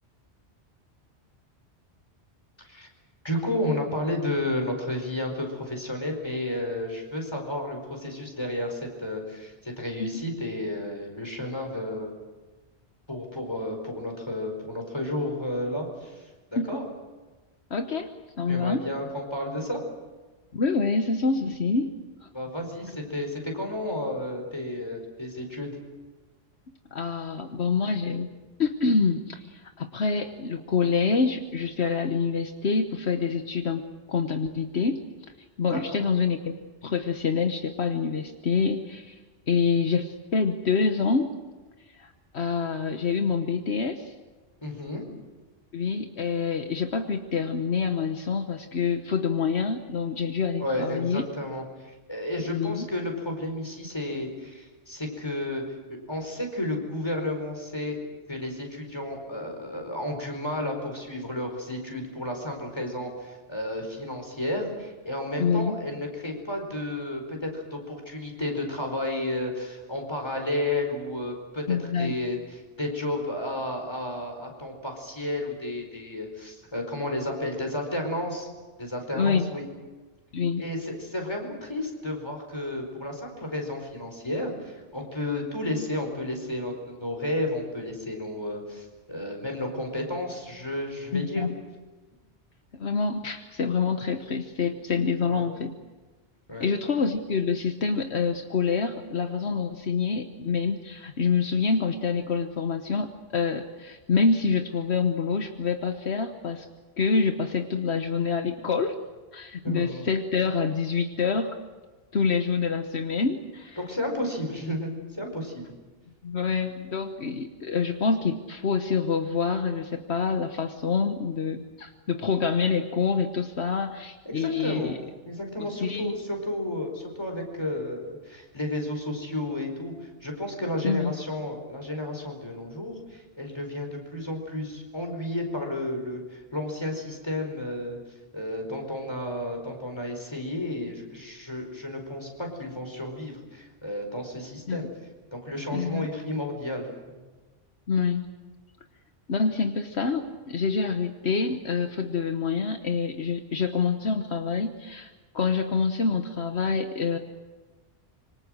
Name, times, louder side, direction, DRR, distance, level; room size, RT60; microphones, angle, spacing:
voice 1, 3.2-12.1 13.1-16.2 16.5-16.8 18.5-19.8 22.3-25.7 35.7-36.0 44.6-45.1 50.6-55.6 55.9-58.0 58.3-78.5 78.8-79.6 80.6-91.5 95.2-95.5 96.5-96.7 109.6-110.1 113.8-115.6 124.2-125.0 125.2-138.0 138.3-144.9 145.3-147.2, left 1 dB, 25° left, 3 dB, 4.8 m, -32 dB
voice 2, 17.7-18.1 18.4-18.9 20.5-22.0 26.9-28.3 28.6-35.0 35.6-36.4 36.8-39.2 39.5-41.3 42.0-44.1 45.7-51.2 52.5-52.8 65.4-65.7 71.7-72.2 79.1-79.5 80.3-80.7 91.1-91.5 92.7-95.7 96.6-106.7 107.0-108.9 109.3-111.6 112.1-113.8 116.2-125.0 125.6-126.1 130.8-131.1 144.7-144.8 145.7-146.1 147.9-148.3 149.3-157.2, left 5 dB, 75° left, 6 dB, 1.4 m, -26 dB
26.5 x 24.5 x 6.5 m, 1.2 s
omnidirectional pair, 1.1 m